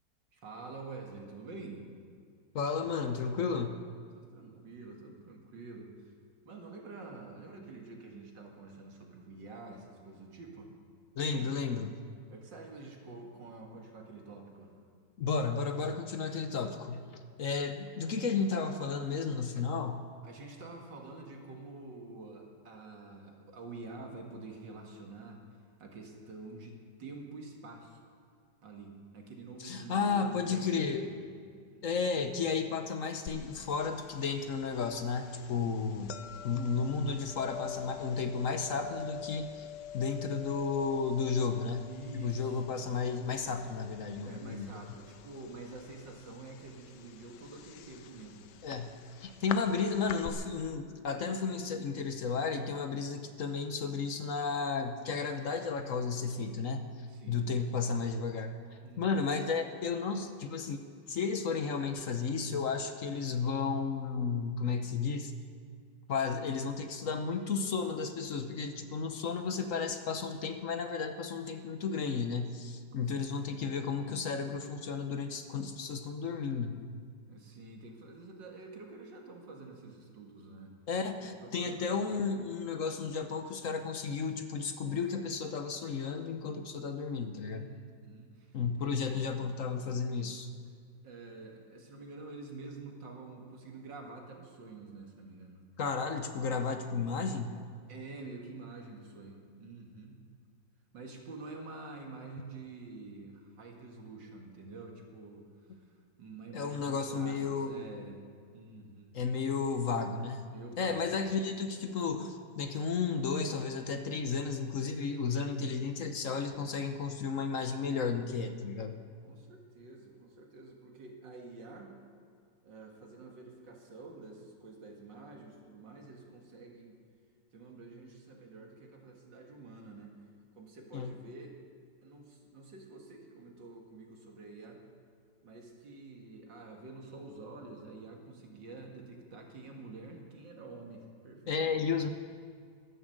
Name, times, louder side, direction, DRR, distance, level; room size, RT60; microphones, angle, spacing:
voice 1, 0.3-1.9 4.1-6.1 6.4-10.7 12.3-14.7 20.2-25.4 25.8-28.1 28.6-31.2 31.7-32.2 41.9-42.6 44.2-48.5 57.0-57.4 58.8-59.1 72.8-73.6 77.3-80.8 81.2-82.0 87.5-89.2 91.0-95.6 97.9-100.2 100.9-108.2 108.5-109.1 110.5-111.1 119.2-122.0 122.6-127.0 127.5-130.2 130.6-131.6 132.0-134.8 135.4-141.9, right 3 dB, 80° right, 1 dB, 2.6 m, -48 dB
voice 2, 2.5-3.8 11.2-11.9 15.2-20.0 29.6-31.1 31.8-36.2 36.4-39.7 39.9-41.9 42.1-44.7 48.6-48.9 49.2-56.9 57.3-58.5 59.0-60.8 61.1-65.3 66.1-76.8 80.9-87.7 88.5-90.5 95.8-97.6 106.5-107.8 109.1-110.5 110.8-119.0 130.9-131.1 141.5-142.1, left 5 dB, 55° left, 7 dB, 1.1 m, -33 dB
sound 1, 33.3-50.3, left 9 dB, 75° left, 1.3 m, -47 dB
12.5 x 12.5 x 7.8 m, 2.1 s
omnidirectional pair, 1.9 m